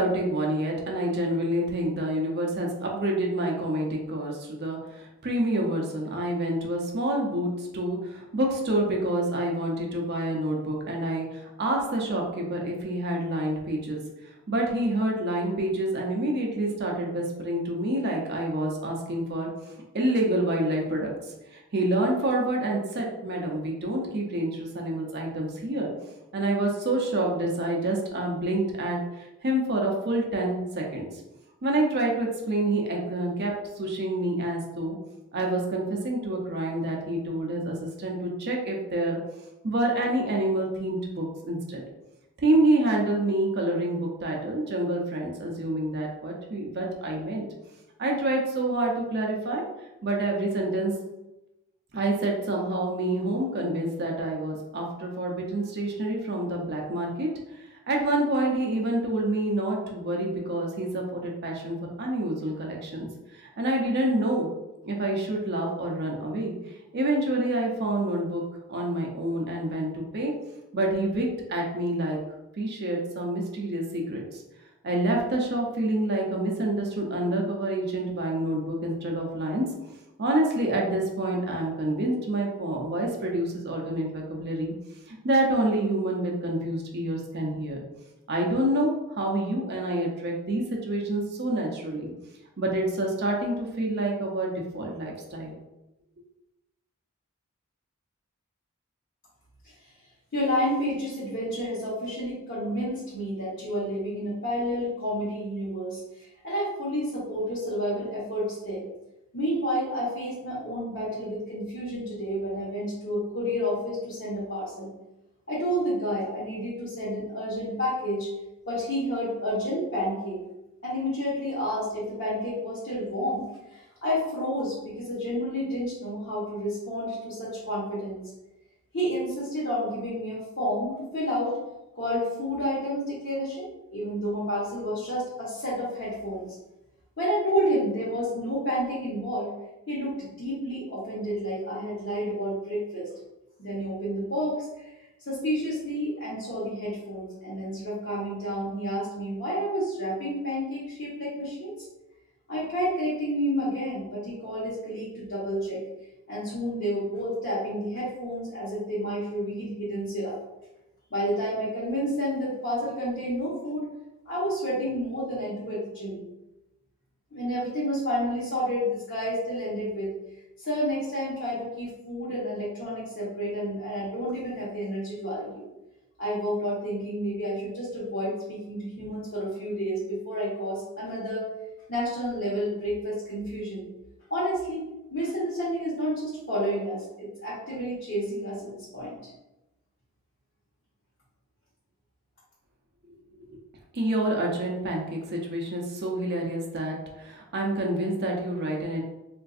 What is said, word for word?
Counting one yet, and I genuinely think the universe has upgraded my comedic curse to the premium version. I went to a small bookstore, bookstore because I wanted to buy a notebook, and I asked the shopkeeper if he had lined pages. But he heard lined pages and immediately started whispering to me like I was asking for illegal wildlife products. He leaned forward and said, "Madam, we don't keep dangerous animals items here." And I was so shocked as I just uh, blinked at him for a full ten seconds. When I tried to explain, he uh, kept swishing me as though I was confessing to a crime that he told his assistant to check if there were any animal themed books instead. Theme he handled me coloring book title Jungle Friends, assuming that what we what I meant. I tried so hard to clarify, but every sentence I said somehow me home convinced that I was after forbidden stationery from the black market. At one point, he even told me not to worry because he supported passion for unusual collections, and I didn't know if I should laugh or run away. Eventually, I found notebook on my own and went to pay, but he winked at me like we shared some mysterious secrets. I left the shop feeling like a misunderstood undercover agent buying notebook instead of lines. Honestly, at this point, I am convinced my po- voice produces alternate vocabulary that only human with confused ears can hear. I don't know how you and I attract these situations so naturally, but it's uh, starting to feel like our default lifestyle. Your Lion Pages adventure has officially convinced me that you are living in a parallel comedy universe, and I fully support your survival efforts there. Meanwhile, I faced my own battle with confusion today when I went to a courier office to send a parcel. I told the guy I needed to send an urgent package, but he heard urgent pancake and immediately asked if the pancake was still warm. I froze because I genuinely didn't know how to respond to such confidence. He insisted on giving me a form to fill out called Food Items Declaration, even though my parcel was just a set of headphones. When I told him there was no pancake involved, he looked deeply offended like I had lied about breakfast. Then he opened the box suspiciously and saw the headphones, and instead of calming down, he asked me why I was wrapping pancakes shaped like machines. I tried correcting him again, but he called his colleague to double check, and soon they were both tapping the headphones as if they might reveal hidden syrup. By the time I convinced them that the parcel contained no food, I was sweating more than I do at the gym. When everything was finally sorted, this guy still ended with, "Sir, next time try to keep food and electronics separate," and, and I don't even have the energy to argue. I walked out thinking maybe I should just avoid speaking to humans for a few days before I cause another national level breakfast confusion. Honestly, misunderstanding is not just following us, it's actively chasing us at this point. Your urgent pancake situation is so hilarious that I'm convinced that you write in it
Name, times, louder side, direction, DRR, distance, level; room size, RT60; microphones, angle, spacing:
voice 1, 0.0-14.0 14.5-25.9 26.3-31.1 31.6-35.0 35.3-39.2 39.6-41.8 42.4-47.4 48.0-49.6 50.0-50.9 51.9-57.3 57.6-64.5 64.8-66.5 66.9-68.4 68.7-70.3 70.7-72.2 72.6-74.4 74.8-79.7 80.2-84.7 85.1-87.8 88.3-92.1 92.6-95.6 193.4-193.5 193.9-199.0, right 1 dB, 50° right, -1 dB, 0.6 m, -27 dB
voice 2, 100.3-108.9 109.3-114.9 115.5-118.3 118.7-120.4 120.8-128.2 128.9-131.6 131.9-136.5 137.2-139.5 139.9-143.1 143.6-144.9 145.3-151.7 152.5-155.8 156.3-160.4 161.1-163.9 164.3-166.2 167.3-170.1 170.6-175.7 176.2-181.5 181.9-183.8 184.3-189.2, equal, 50° left, -9 dB, 1.0 m, -30 dB
3.7 x 2.5 x 2.4 m, 0.96 s
head